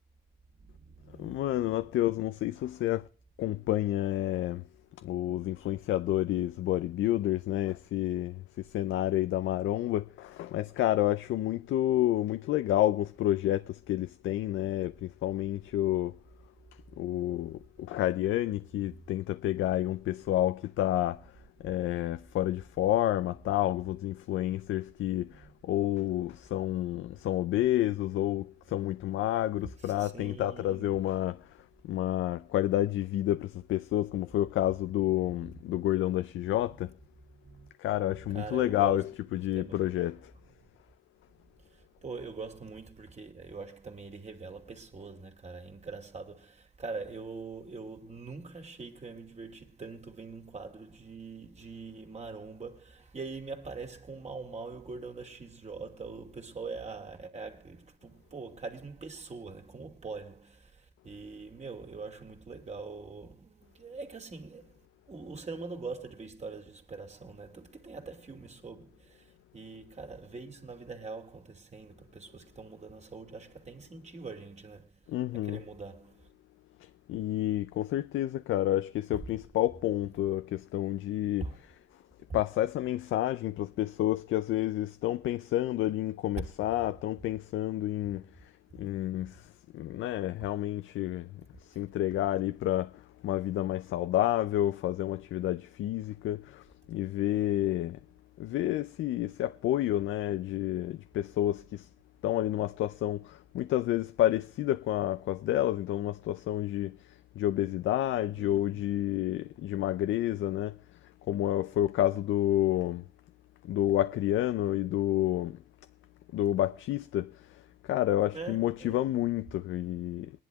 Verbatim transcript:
Mano, Matheus, não sei se você acompanha é, os influenciadores bodybuilders, né? Esse, esse cenário aí da maromba. Mas, cara, eu acho muito, muito legal alguns projetos que eles têm, né? Principalmente o, o, o Cariani, que tenta pegar aí um pessoal que tá é, fora de forma, tal, alguns outros influencers que ou são, são obesos ou são muito magros para tentar trazer Sim. uma, uma qualidade de vida para essas pessoas, como foi o caso do, do Gordão da X J. Cara, eu acho muito Cara, eu legal esse gosto. tipo de Uhum. projeto. Pô, eu gosto muito porque eu acho que também ele revela pessoas, né, cara? É engraçado. Cara, eu, eu nunca achei que eu ia me divertir tanto vendo um quadro de, de maromba. E aí me aparece com o Mau Mau e o Gordão da X J. O pessoal é a, é a- tipo, pô, carisma em pessoa, né? Como pode? E, meu, eu acho muito legal. É que assim, o, o ser humano gosta de ver histórias de superação, né? Tanto que tem até filmes sobre. E, cara, ver isso na vida real acontecendo para pessoas que estão mudando a saúde, acho que até incentiva a gente, né? A Uhum. querer mudar. E com certeza, cara, eu acho que esse é o principal ponto, a questão de passar essa mensagem para as pessoas que às vezes estão pensando ali em começar, estão pensando em, em, né, realmente se entregar ali para uma vida mais saudável, fazer uma atividade física e ver, ver esse, esse apoio, né, de, de pessoas que estão ali numa situação muitas vezes parecida com a, com as delas, então numa situação de, de obesidade ou de, de magreza, né? Como é- foi o caso do, do Acriano e do, do Batista, cara, eu acho que É, motiva muito. E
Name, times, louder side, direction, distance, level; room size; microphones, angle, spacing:
voice 1, 0.5-1.9 25.2-25.5 29.8-31.0 35.2-35.3 36.1-36.2 36.5-36.6 37.4-37.7 38.1-39.0 39.3-39.8 40.6-40.7 41.6-76.3 81.4-81.6 108.3-108.8 118.3-119.3, right 4 dB, 35° right, 2.7 m, -43 dB
voice 2, 1.2-3.0 3.4-4.6 5.0-8.4 8.7-16.1 17.0-21.2 21.6-31.4 31.9-36.9 37.8-40.3 75.1-75.6 77.1-81.5 82.3-88.2 88.8-89.4 89.7-91.3 91.8-92.9 93.2-96.6 96.9-98.0 98.4-101.9 102.2-107.0 107.4-110.8 111.3-113.0 113.6-115.6 116.3-117.3 117.9-120.3, left 13 dB, 80° left, 0.6 m, -29 dB
20.5 x 11.0 x 3.5 m
cardioid pair, 90°, 20 cm